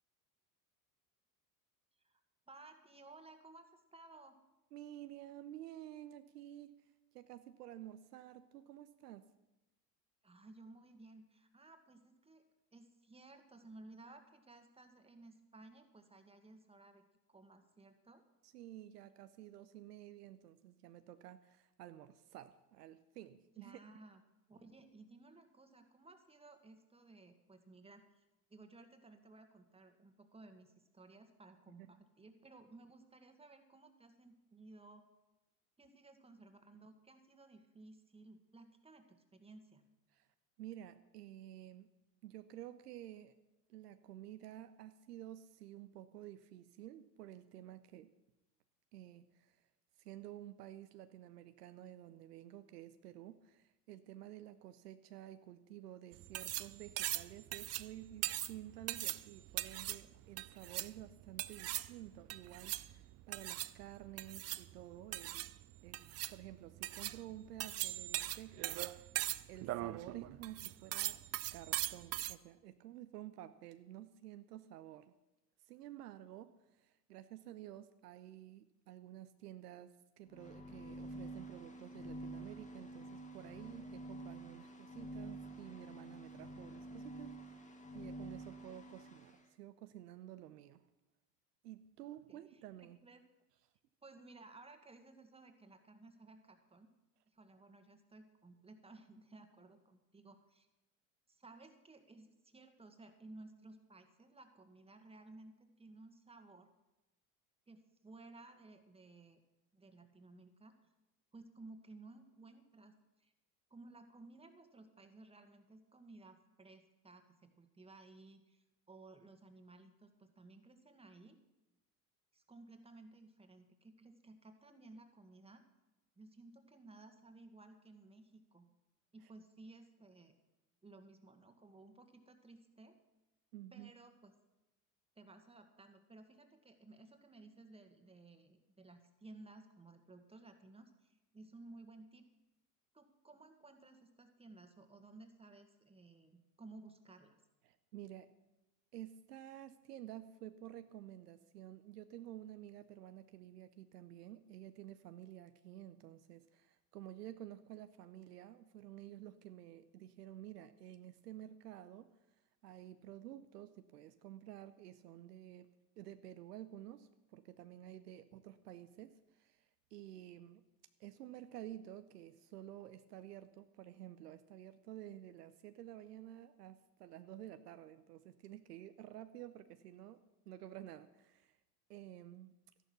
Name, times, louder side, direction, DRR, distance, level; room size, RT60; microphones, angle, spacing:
voice 1, 2.5-4.4 10.2-12.4 12.7-18.2 23.6-24.2 24.5-28.2 28.5-35.1 35.8-39.8 92.3-93.3 94.0-96.9 97.3-100.7 101.3-106.7 107.7-109.4 109.7-110.9 111.3-113.3 113.7-121.4 122.3-125.6 126.2-128.7 129.1-130.3 130.8-133.0 133.7-134.3 135.2-142.3 142.9-147.4, right 2 dB, 10° right, 6 dB, 1.8 m, -58 dB
voice 2, 4.7-6.8 7.1-9.3 18.4-23.8 40.1-40.3 40.6-41.9 42.2-43.4 43.7-48.1 48.9-49.5 50.0-65.5 65.8-66.0 66.3-69.1 69.5-71.2 71.5-75.2 75.7-87.6 87.9-89.3 89.6-90.8 91.6-93.0 133.5-133.9 147.7-148.3 148.9-162.1 162.6-165.7 166.0-169.6 169.9-170.6 171.0-181.6 181.9-182.5, right 13 dB, 75° right, 11 dB, 0.8 m, -52 dB
sound 1, 56.1-72.3, right 16 dB, 35° right, 0.5 m, -41 dB
sound 2, 80.3-89.4, right 1 dB, 15° left, 1.8 m, -49 dB
13.5 x 11.0 x 6.1 m, 0.97 s
hypercardioid pair, 75°, 49 cm